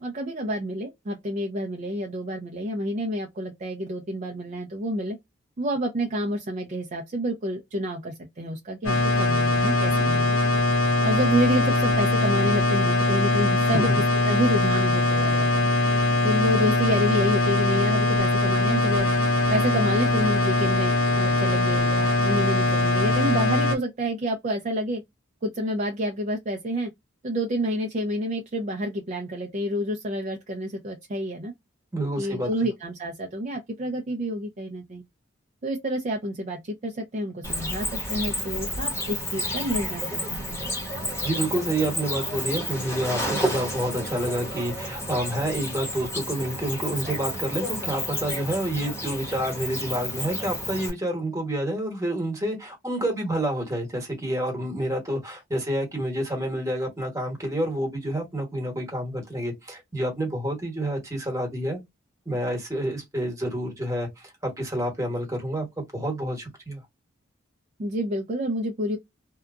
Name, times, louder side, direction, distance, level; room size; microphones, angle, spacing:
voice 1, 0.0-5.2 5.6-10.3 11.0-15.7 16.2-19.2 19.5-25.0 25.4-26.9 27.2-31.5 32.2-35.0 35.6-40.7 67.8-69.0, equal, 35° right, 0.5 m, -29 dB
sound 1, 8.8-23.7, left 2 dB, 85° left, 0.7 m, -22 dB
voice 2, 31.9-32.5 41.2-61.8 62.3-65.6 65.9-66.8, right 1 dB, 15° right, 1.1 m, -28 dB
Cricket, 37.4-50.9, equal, 15° left, 1.0 m, -31 dB
2.7 x 2.2 x 2.4 m
head